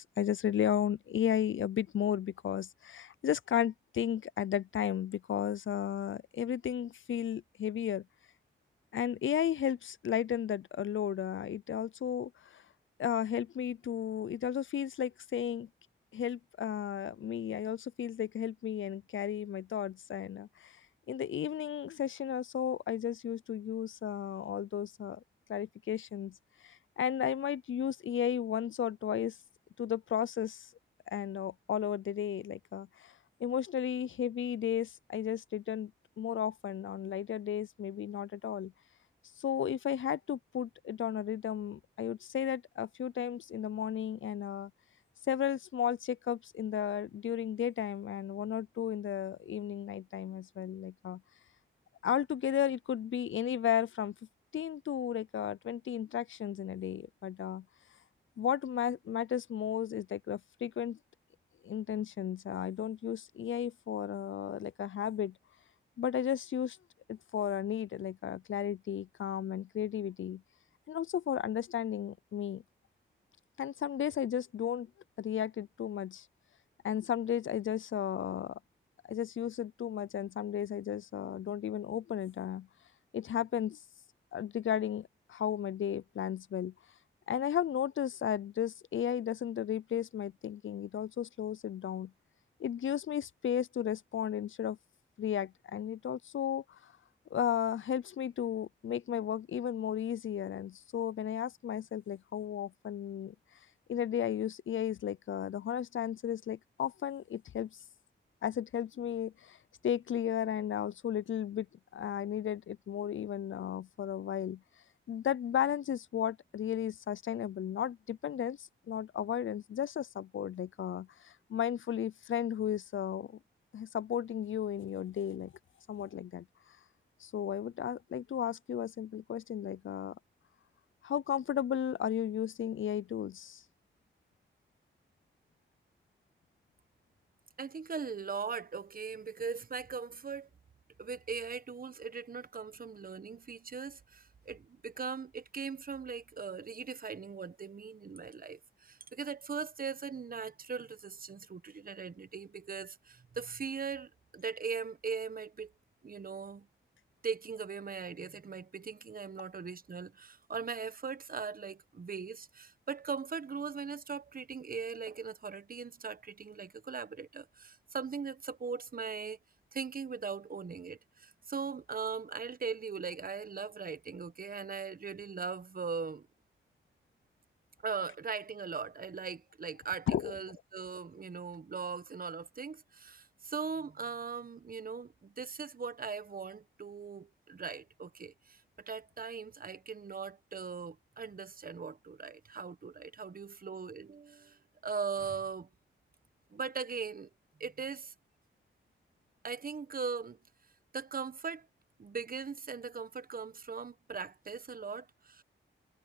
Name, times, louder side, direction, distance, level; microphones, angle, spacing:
voice 1, 0.0-8.1 8.9-12.6 13.0-15.7 16.1-20.8 21.1-25.2 25.5-26.4 26.6-29.4 29.8-30.7 31.1-33.1 33.4-35.9 36.2-38.7 39.4-44.7 45.3-51.2 52.0-54.1 54.5-57.6 58.4-61.0 61.6-65.4 66.0-66.8 67.1-70.4 70.9-72.6 73.6-74.9 75.2-76.3 76.8-78.6 79.1-82.7 83.1-83.8 84.3-86.7 87.3-92.1 92.6-94.8 95.2-96.9 97.3-103.3 103.9-107.8 108.4-109.6 109.8-111.7 111.9-114.6 115.1-123.3 123.7-125.5 125.9-126.5 127.2-130.2 131.0-133.6 180.1-180.3, left 9 dB, 75° left, 0.5 m, -34 dB
voice 2, 137.6-140.5 141.0-155.7 156.0-156.7 157.2-169.4 169.7-176.3 177.8-195.7 196.5-197.3 197.6-198.1 199.4-200.4 200.9-201.7 202.0-205.4, right 5 dB, 45° right, 1.0 m, -40 dB
wide cardioid pair, 105°, 20 cm